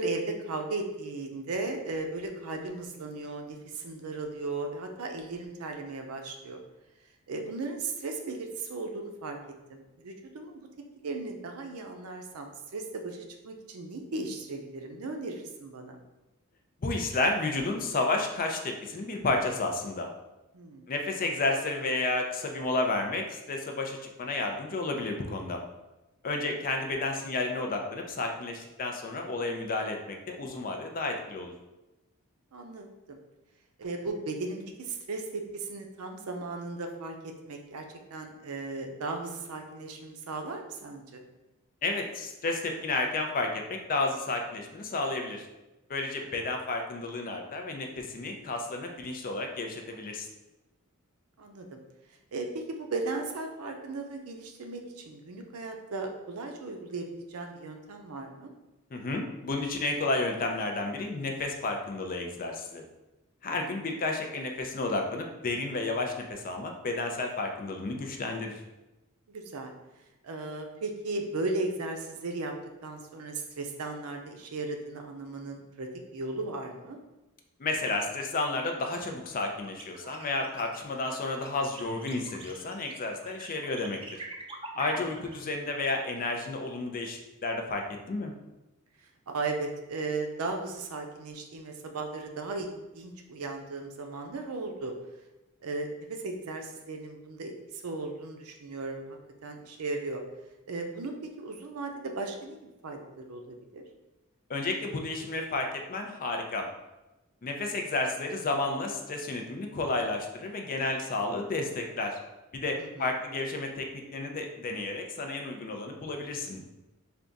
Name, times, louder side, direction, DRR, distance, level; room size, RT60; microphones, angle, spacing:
voice 1, 0.0-6.6 7.3-9.4 9.7-10.7 11.0-16.0 20.5-20.9 32.5-33.2 33.8-37.8 38.1-41.2 51.4-51.8 52.3-58.5 63.4-63.8 69.3-69.7 70.2-72.5 72.8-77.0 84.7-85.2 89.3-94.9 95.6-99.2 99.4-100.2 100.7-103.8 112.8-113.1, right 3 dB, 80° right, 4 dB, 0.5 m, -36 dB
voice 2, 16.8-20.1 20.9-25.6 26.2-31.5 41.8-45.5 45.9-50.3 58.9-62.8 63.4-68.6 77.6-84.0 84.8-88.3 104.5-106.7 107.4-112.2 112.5-116.6, left 2 dB, 40° left, 3 dB, 0.5 m, -31 dB
sound 1, 79.7-85.5, right 3 dB, 25° right, 0.4 m, -44 dB
3.5 x 2.3 x 3.9 m, 1.0 s
head